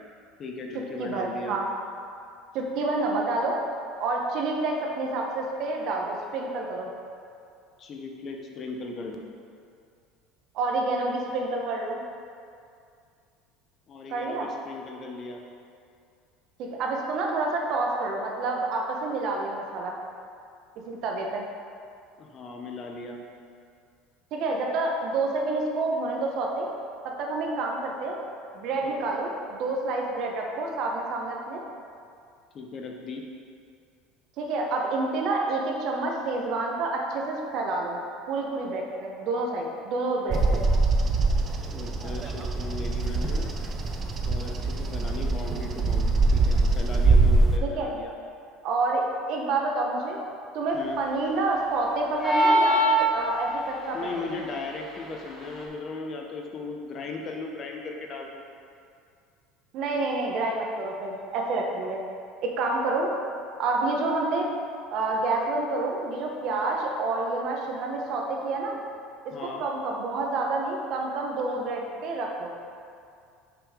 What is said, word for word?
ठीक है, चुटकी चुटकी भर भर, डाल दिया। हाँ। चुटकी भर नमक डालो। और चिली फ्लेक्स अपने हिसाब से इस पे डाल दो, स्प्रिंकल करो। चिली फ्लेक्स स्प्रिंकल कर दूं? ऑरिगेनो भी स्प्रिंकल कर लो। कर ऑरिगेनो लिया? भी स्प्रिंकल कर लिया। ठीक है, अब इसको ना थोड़ा सा टॉस कर लो, मतलब आपस में मिला लिया मसाला किसी तवे पे। हाँ, मिला लिया। ठीक है, जब तक दो सेकंड इसको होने दो सौते, तब तक हम एक काम करते हैं, ब्रेड निकालो। दो स्लाइस ब्रेड रखो सामने सामने अपने। ठीक है, रख दी। ठीक है, अब इन पे ना एक एक चम्मच शेजवान का अच्छे से फैला लो, पूरी पूरी ब्रेड पे, दोनों साइड, दोनों ब्रेड पे। ठीक है, शेजवान ले ली मैंने और अच्छे से फैलानी, बाउंड्री टू बाउंड्री। ठीक है, फैला लिया दोनों पे, ठीक है। फैला लिया। और एक बात बताओ मुझे, तुम्हें हम्म। पनीर ना सौते पसंद है या फिर अ, ऐसे कच्चा नहीं, पसंद मुझे है? डायरेक्ट ही पसंद है। मैं सोच रहा हूँ या तो इसको ग्राइंड कर लूँ, ग्राइंड करके डाल दूँ। नहीं नहीं नहीं, ग्राइंड मत करो, फिर ऐसे रखेंगे। एक काम करो, अब ये जो हमने अ, गैस बंद करो, ये जो प्याज और ये हमारा शिमला मिर्च सौते किया ना, इसको हाँ। कम कम, बहुत ज्यादा नहीं, कम कम दोनों ब्रेड पे रखो।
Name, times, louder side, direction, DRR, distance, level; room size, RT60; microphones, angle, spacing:
voice 1, 0.4-1.6 7.8-9.2 13.9-15.4 22.2-23.2 28.8-29.0 32.5-33.2 41.7-43.5 44.2-48.1 50.7-51.0 53.9-58.4 69.3-69.6, left 3 dB, 30° left, 1 dB, 0.7 m, -37 dB
voice 2, 1.0-1.6 2.5-3.6 4.0-6.9 10.5-12.0 14.1-14.5 16.6-20.0 20.9-21.4 24.3-26.7 27.2-28.2 28.5-31.6 34.4-38.0 38.3-40.7 47.6-47.9 48.6-50.2 50.5-54.0 54.3-54.4 59.7-62.0 62.4-63.1 63.6-64.5 64.9-68.8 69.2-72.5, right 3 dB, 50° right, 0 dB, 1.0 m, -28 dB
Bird vocalization bird call bird song, 40.3-47.6, right 3 dB, 25° right, 0.5 m, -23 dB
sound 1, 52.2-53.7, right 1 dB, ahead, 1.3 m, -21 dB
5.9 x 5.3 x 5.0 m, 2.4 s
cardioid pair, 155°, 0 cm